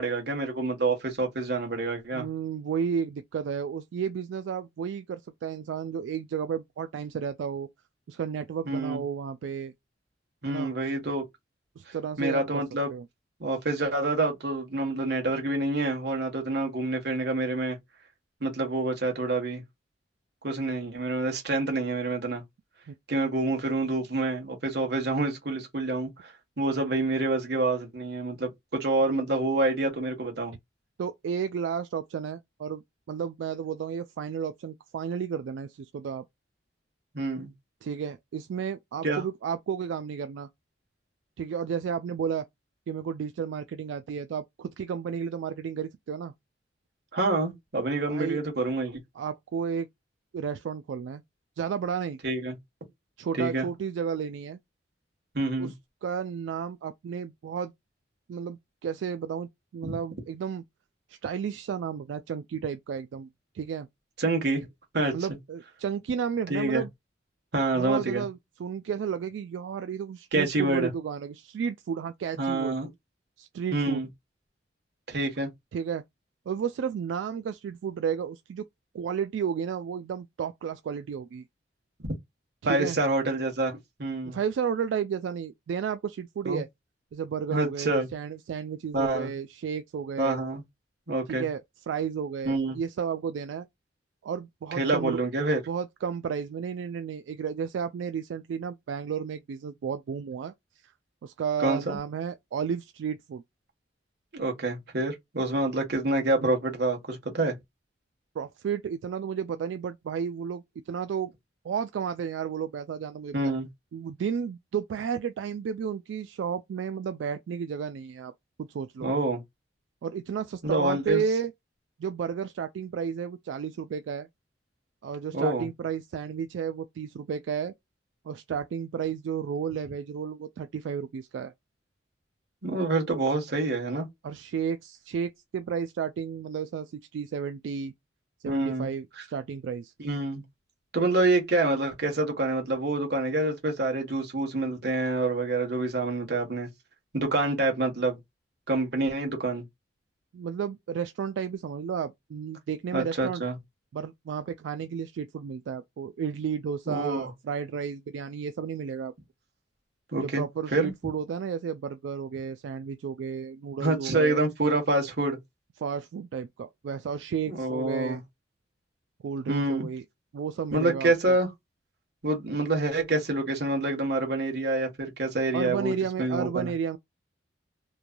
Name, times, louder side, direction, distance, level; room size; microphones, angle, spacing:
voice 1, 0.0-2.3 8.6-9.0 10.4-11.2 12.2-12.9 13.4-17.8 18.4-19.6 20.4-22.4 23.1-30.5 37.1-37.5 39.0-39.2 47.1-49.0 52.2-52.6 53.4-53.7 55.3-55.7 59.8-60.0 64.2-64.7 64.9-65.1 66.5-66.8 67.5-68.3 70.3-70.9 72.4-72.9 73.7-74.1 75.1-75.5 82.6-84.4 86.4-86.6 87.5-88.1 88.9-89.4 90.2-90.6 91.1-91.5 92.4-92.8 94.8-95.6 101.6-102.0 104.3-107.5 113.3-113.7 119.0-119.4 120.6-121.2 125.3-125.7 132.6-134.1 138.4-138.9 140.0-140.4 140.9-146.7 147.1-148.2 148.7-149.6 152.9-153.5 156.9-157.3 160.1-160.4 160.7-160.9 163.8-165.4 167.5-168.2 169.5-169.9 170.7-171.5 172.2-176.7, right 2 dB, 65° right, 1.1 m, -27 dB
voice 2, 2.1-7.7 8.1-9.7 10.4-10.7 11.8-12.6 12.9-13.1 22.9-23.0 31.0-32.8 33.1-36.2 37.8-40.5 41.4-42.4 42.9-46.3 48.1-48.4 49.2-49.9 50.3-51.2 51.6-52.2 53.2-54.6 55.6-55.7 56.0-57.7 58.3-60.6 61.1-63.3 63.5-63.9 65.1-66.9 67.7-72.8 73.4-74.0 75.7-76.0 76.5-78.7 78.9-81.4 82.6-83.0 84.2-86.7 87.1-90.4 91.3-93.7 94.2-95.2 95.7-100.5 100.8-100.9 101.2-103.4 108.4-111.3 111.6-113.4 113.9-118.3 118.6-119.1 120.0-121.5 122.0-124.3 125.0-127.7 128.3-131.5 134.2-137.9 138.4-139.9 150.3-153.4 153.9-159.1 160.2-164.4 165.8-168.2 169.2-170.0 170.3-171.4 175.5-177.0, right 7 dB, 85° right, 0.3 m, -32 dB
3.1 x 2.5 x 2.2 m
head